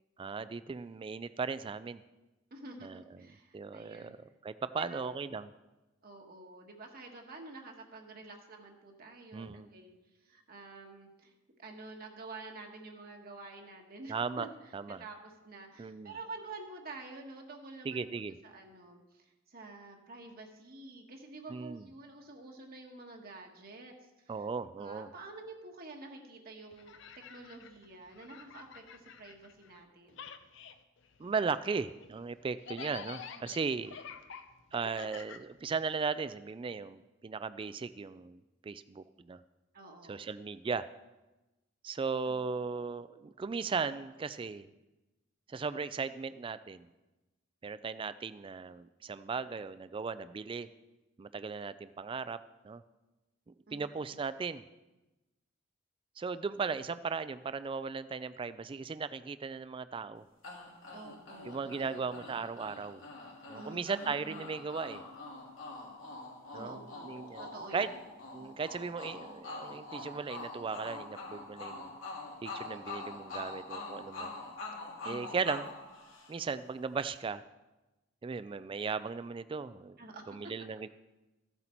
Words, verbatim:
Ah, dito mainit pa rin sa'min. Ah, yo Ayun. kahit papaano Pero okey lang. oo, 'di ba kahit papaano nakakapag-relax naman po tayo Mm. kasi, um, ano nagawa na natin yung mga gawain natin. Tama, tama. Natapos na. Pero Mm. kwentuhan po tayo 'no, tungkol naman Sige, po 'to sige. sa ano, sa privacy. Kasi 'di ba po Hmm. ngayon usong-uso na yung mga gadgets, Oo, 'di ba? oo. Paano niyo po kaya nakikita yung teknolohiya na nakakaapekto sa privacy natin? Malaki ang epekto niya 'no, kasi, ah, umpisahan na lang natin sabihin mo na yung pinaka-basic yung Facebook 'no, Oo. social media. So, kung minsan kasi sa sobrang excitement natin, meron tayong na-attain na isang bagay o nagawa, nabili, matagal na nating pangarap 'no, pino-post Mm. natin. So, dun palang isang paraan yun para nawawalan tayo ng privacy kasi nakikita na ng mga tao. Ờ, ờ, Yung ờ, mga ờ, ginagawa mo sa ờ, ờ, araw-araw, ờ, 'no? Kung ờ, minsan tayo rin yung may ờ, gawa, eh. ờ, ờ, ờ, ờ, 'No, ờ, ni na Totoo kahit, yan. hmm, kahit sabihin mong, eh, ang intensyon mo lang, eh, natuwa ka lang in-upload mo lang yung picture ng binili mong gamit o kung ano man. Eh, kaya lang minsan 'pag na-bash ka, sabihin, "Ma mayabang naman ito, Oo. bumili lang ng"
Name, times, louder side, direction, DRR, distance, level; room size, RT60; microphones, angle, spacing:
voice 1, 0.2-2.0 2.8-3.0 3.5-4.2 4.4-5.5 9.3-9.7 14.1-15.0 15.8-16.1 17.9-18.4 21.5-21.8 24.3-25.1 31.2-34.0 34.7-39.4 40.1-40.8 41.8-44.7 45.5-46.9 47.6-50.7 51.2-52.4 52.6-52.8 53.5-54.6 56.2-60.2 61.5-63.0 63.5-65.0 66.5-66.8 67.0-67.5 67.7-67.9 68.3-71.9 72.4-74.3 75.0-75.7 76.3-77.4 78.2-80.0 80.3-80.9, right 5 dB, 25° right, 13 dB, 0.3 m, -37 dB
voice 2, 2.5-4.2 4.7-5.1 6.0-9.9 10.2-11.3 11.6-18.0 18.4-24.0 24.4-24.5 24.8-27.0 27.3-30.2 32.8-33.6 39.7-40.3 42.2-42.8 53.7-54.2 60.9-62.3 63.5-64.5 66.5-68.0 75.0-75.6 80.0-80.7, right 2 dB, 50° right, 1 dB, 1.3 m, -49 dB
sound 1, 26.7-29.8 30.1-36.1, left 6 dB, 65° left, 0.7 m, -49 dB
sound 2, 60.4-76.6, left 2 dB, 85° left, 2.8 m, -45 dB
14.5 x 8.1 x 4.4 m, 1.0 s
head